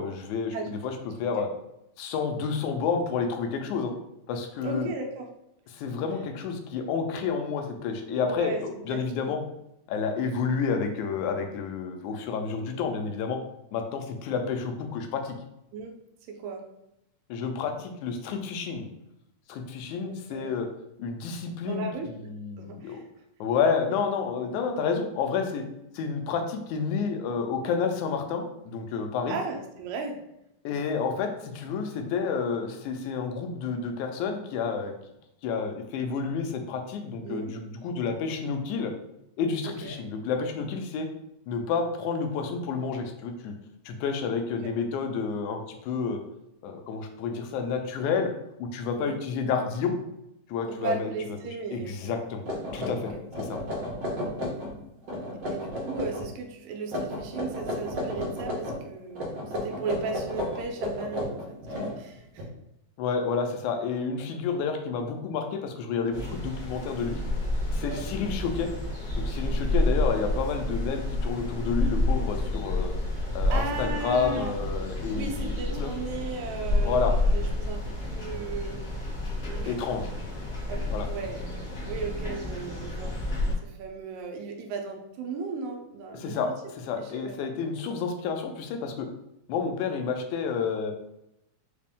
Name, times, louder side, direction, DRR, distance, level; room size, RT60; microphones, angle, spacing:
voice 1, 0.0-1.5 2.0-3.9 4.3-4.9 5.7-9.4 9.9-13.4 13.7-15.4 17.3-18.9 19.5-20.7 21.0-23.0 23.4-25.6 25.9-29.4 30.6-34.9 35.4-38.9 39.4-41.1 41.5-43.6 43.9-46.2 46.6-48.3 48.6-50.0 50.5-51.1 51.7-52.4 52.7-53.1 53.4-53.6 63.0-67.2 67.7-68.7 69.2-72.9 73.3-75.9 76.8-77.1 79.7-80.1 80.9-81.1 86.1-86.5 86.8-89.1 89.5-90.9, left 5 dB, 85° left, 5 dB, 2.0 m, -30 dB
voice 2, 0.5-1.3 4.6-5.3 6.1-6.3 8.2-8.6 8.9-9.3 15.7-15.9 16.3-16.6 17.6-17.7 20.1-20.5 21.7-22.1 22.6-23.1 29.3-30.2 30.7-30.9 37.2-37.6 39.6-40.1 44.5-44.7 49.0-49.2 50.7-52.3 53.1-53.2 55.5-62.5 67.8-68.1 69.5-69.8 73.1-74.5 75.2-78.9 79.5-79.8 80.7-86.5 87.0-87.4, right 4 dB, 80° right, 3 dB, 2.0 m, -36 dB
sound 1, 52.0-52.1 52.5-54.7 55.0-56.3 56.9-58.8 59.2-62.4, left 1 dB, 65° right, 1.1 m, -33 dB
sound 2, 66.1-83.5, left 1 dB, 35° left, 0.9 m, -29 dB
5.0 x 2.5 x 3.5 m, 0.84 s
omnidirectional pair, 3.4 m